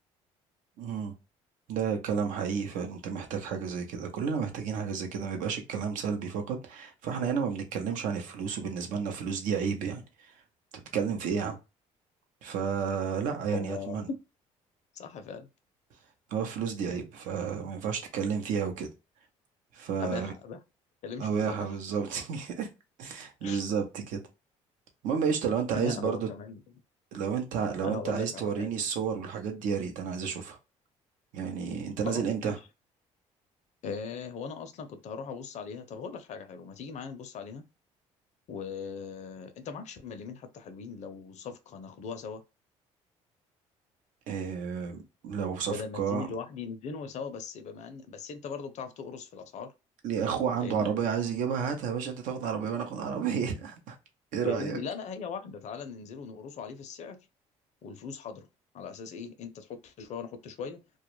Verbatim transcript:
إمم. ده كلام حقيقي فعلًا، أنت محتاج حاجة زي كده، كلّنا محتاجين حاجة زي كده، ما يبقاش الكلام سلبي فقط، فإحنا هنا ما بنتكلّمش عن الفلوس وبالنسبة لنا الفلوس دي عيب يعني، أنت بتتكلّم في إيه يا عم؟ فلأ يعني آه، أتمنى. صح فعلًا. آه الفلوس دي عيب، فما ينفعش تتكلّم فيها وكده. ف أباحة، أباحة، ما تتكلمش فيها. أباحة بالضبط بالضبط كده. المهم قشطة لو أنت عايز أباحة برضه، وكمان لو أنت لو كمان أنت هاقول عايز لك على تورّيني حاجة. الصور والحاجات دي يا ريت أنا عايز أشوفها. يعني أنت نازل خلاص إمتى؟ ماشي. آآ هو أنا أصلًا كنت هاروح أبُص عليها، طب هاقول لك حاجة حلوة، ما تيجي معايا نبُص عليها، وأنت معاكش مليمين حتى حلوين لو صفقة ناخدوها سوا؟ آآ لو بدل ما صفقة. تجيني لوحدي نزنقوا سوا، بس بما إن بس أنت برضه بتعرف تقرص في الأسعار، ليه أخوه عنده فاهمني؟ عربية عايز يجيبها هاتها يا باشا أنت تاخد عربية وأنا آخد عربية إيه فاهمني؟ لا، رأيك؟ لا هي واحدة، تعالَ ننزلوا نقرصوا عليه في السعر والفلوس حاضرة، على أساس إيه، أنت تحط شوية وأنا أحط شوية،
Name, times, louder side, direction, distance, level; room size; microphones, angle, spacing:
voice 1, 0.8-1.1 1.7-10.0 10.7-11.6 12.4-14.1 16.3-18.9 19.7-20.3 21.2-22.7 23.0-24.2 25.0-26.3 27.1-30.6 31.3-32.6 44.3-45.0 45.2-46.3 50.0-54.0 54.3-54.8, right 6 dB, 75° right, 0.7 m, -31 dB
voice 2, 13.5-14.0 15.0-15.5 20.0-20.6 21.0-21.7 23.4-23.6 25.7-26.6 27.8-28.7 32.1-32.5 33.8-37.6 38.5-42.4 45.7-49.7 50.6-50.9 54.4-57.2 57.8-58.5 58.7-60.8, left 5 dB, 60° left, 0.5 m, -39 dB
2.3 x 2.1 x 2.9 m
supercardioid pair, 80°, 13 cm